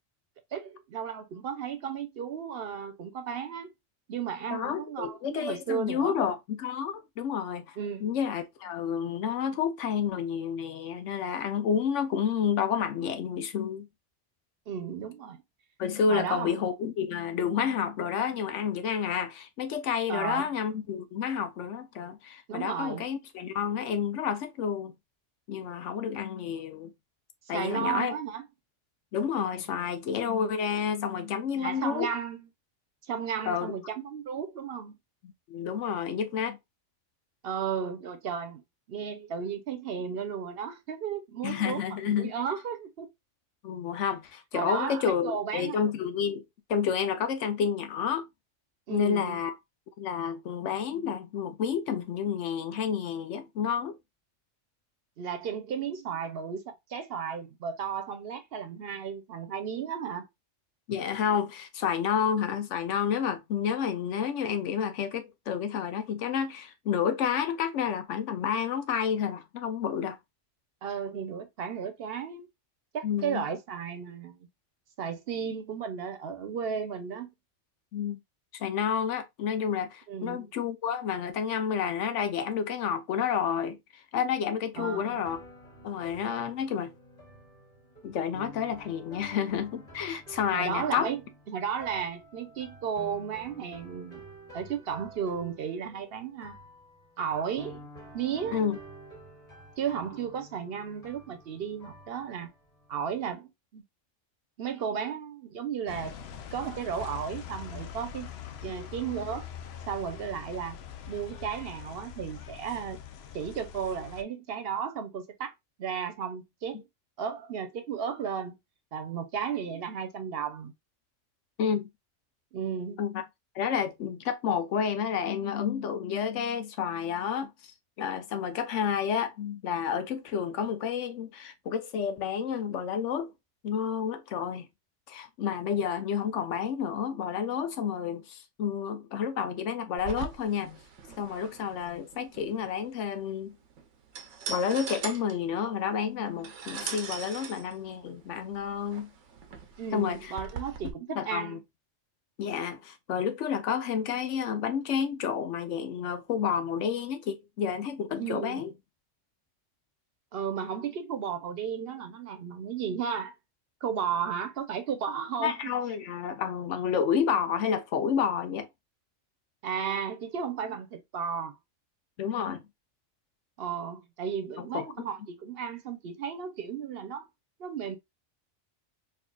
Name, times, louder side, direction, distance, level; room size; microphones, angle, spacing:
voice 1, 0.5-3.7 4.1-6.1 7.8-8.0 14.7-15.4 16.1-16.6 20.1-20.5 22.5-23.1 27.5-28.4 31.6-32.5 33.1-34.9 37.4-38.6 38.9-43.1 44.5-45.8 48.9-49.4 55.2-60.2 70.8-72.5 72.9-74.4 75.0-77.3 80.1-80.5 84.8-85.2 90.5-91.2 91.5-94.2 94.5-96.6 97.2-97.9 98.1-98.6 99.8-102.5 102.9-103.8 104.6-106.1 106.5-108.3 108.6-109.5 109.9-110.8 111.1-113.0 113.3-115.5 115.8-116.8 117.2-118.6 118.9-120.7 122.5-123.0 149.8-151.6 158.2-158.6 160.3-163.3 163.8-165.6 169.6-171.6 173.6-177.2 177.6-178.0, right 7 dB, 60° right, 0.8 m, -34 dB
voice 2, 4.5-13.9 15.8-24.9 25.5-26.9 27.5-28.1 29.1-32.1 33.5-33.7 35.2-36.6 41.4-42.3 43.6-46.4 46.7-48.3 48.9-49.5 50.0-54.0 60.9-70.2 73.0-73.4 77.9-78.2 78.6-85.4 85.8-86.9 88.0-91.1 98.5-98.8 121.6-121.9 123.0-123.2 123.6-127.5 128.0-133.3 133.6-134.7 135.1-140.8 141.1-143.5 144.5-149.1 149.9-150.3 151.1-151.6 152.4-158.7 165.4-168.7 172.2-172.6 174.6-175.1, left 7 dB, 90° left, 1.0 m, -30 dB
sound 1, 84.7-103.3, right 1 dB, 30° left, 2.3 m, -50 dB
sound 2, 105.9-114.2, left 8 dB, 65° left, 0.8 m, -43 dB
sound 3, 140.0-150.9, right 6 dB, 90° right, 1.1 m, -41 dB
4.4 x 2.7 x 2.2 m
omnidirectional pair, 1.2 m